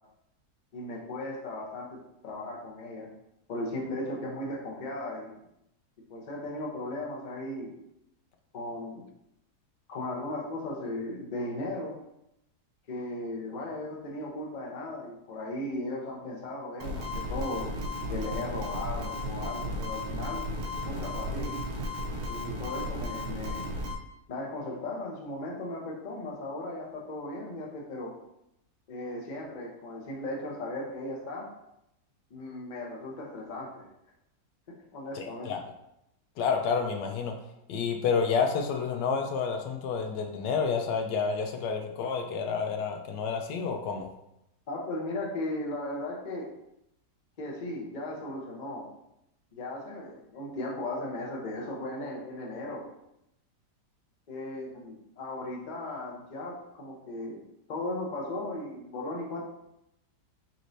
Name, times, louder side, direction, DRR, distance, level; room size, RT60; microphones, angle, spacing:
voice 1, 0.7-3.1 3.5-5.4 6.1-7.7 8.5-9.1 9.9-12.0 12.9-17.7 18.1-20.4 20.8-21.6 22.3-23.8 24.3-28.1 28.9-31.5 32.3-33.9 34.9-35.5 44.7-46.5 47.4-48.9 49.5-52.8 54.3-57.4 57.7-59.4, left 1 dB, 40° left, -2 dB, 0.7 m, -36 dB
sound 1, 16.8-23.9, left 1 dB, 70° right, 1.2 m, -34 dB
voice 2, 35.1-35.6 36.4-37.3 37.7-44.1, left 5 dB, 85° left, 4 dB, 1.3 m, -29 dB
4.5 x 4.2 x 2.6 m, 0.83 s
omnidirectional pair, 1.8 m